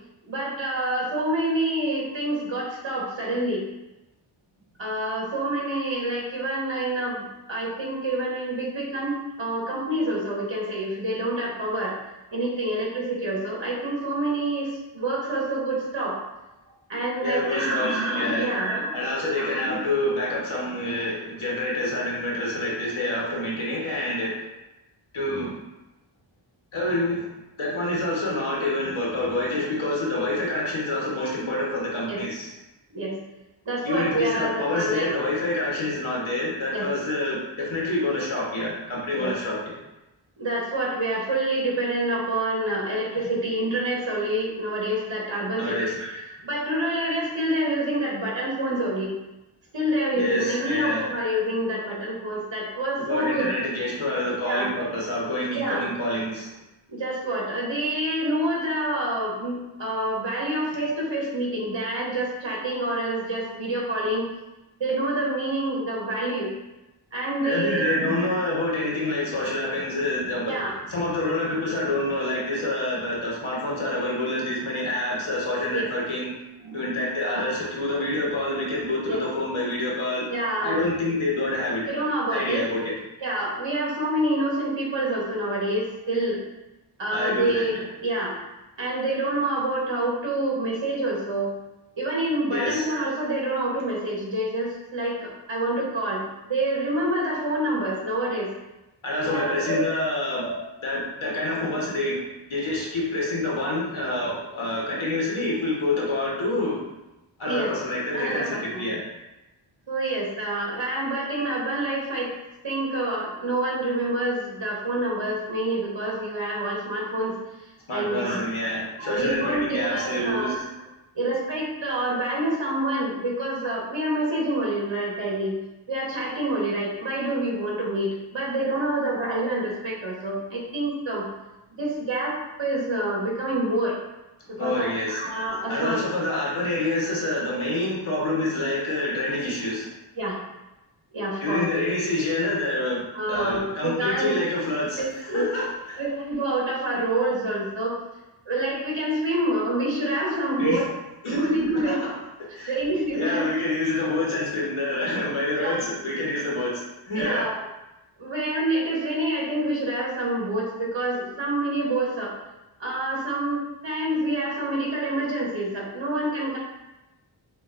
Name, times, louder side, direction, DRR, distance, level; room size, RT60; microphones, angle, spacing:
voice 1, 0.3-3.7 4.8-11.9 12.3-16.2 16.9-18.9 19.3-19.8 32.1-32.2 32.9-33.1 33.6-35.1 36.7-36.9 39.2-39.3 40.4-49.2 49.7-53.6 54.4-54.7 55.5-55.9 56.9-64.2 64.8-66.5 67.1-68.4 70.5-70.8 75.7-75.9 76.6-77.0 77.3-77.4 79.1-79.2 80.3-80.8 81.8-82.6 83.2-86.4 87.0-88.4 88.8-91.5 92.0-98.5 99.3-100.0 100.4-100.7 107.4-107.7 108.1-108.9 109.9-112.3 112.6-118.5 119.0-120.6 121.1-125.6 125.9-131.3 131.8-134.0 134.5-136.0 140.2-140.4 141.1-141.6 143.1-144.4 145.0-145.5 146.0-148.0 148.5-150.9 151.3-152.1 152.7-153.5 155.6-155.8 157.1-157.6 158.2-162.3 162.8-166.6, right 1 dB, 65° right, -3 dB, 1.3 m, -27 dB
voice 2, 17.2-18.5 18.9-24.4 25.1-25.5 26.7-27.3 27.6-32.5 33.8-39.7 45.6-45.9 50.1-51.1 53.1-56.5 67.4-70.6 70.9-76.3 76.7-80.3 80.6-81.8 82.3-82.9 87.1-87.6 92.5-92.9 99.0-100.5 100.8-102.2 102.5-106.8 107.4-109.0 117.9-120.5 134.5-135.2 135.7-139.9 141.4-146.0 150.6-150.8 151.2-151.4 151.7-152.1 152.5-152.7 153.1-157.4, left 2 dB, 75° left, -4 dB, 1.2 m, -27 dB
6.8 x 2.6 x 2.5 m, 0.98 s
wide cardioid pair, 80°, 48 cm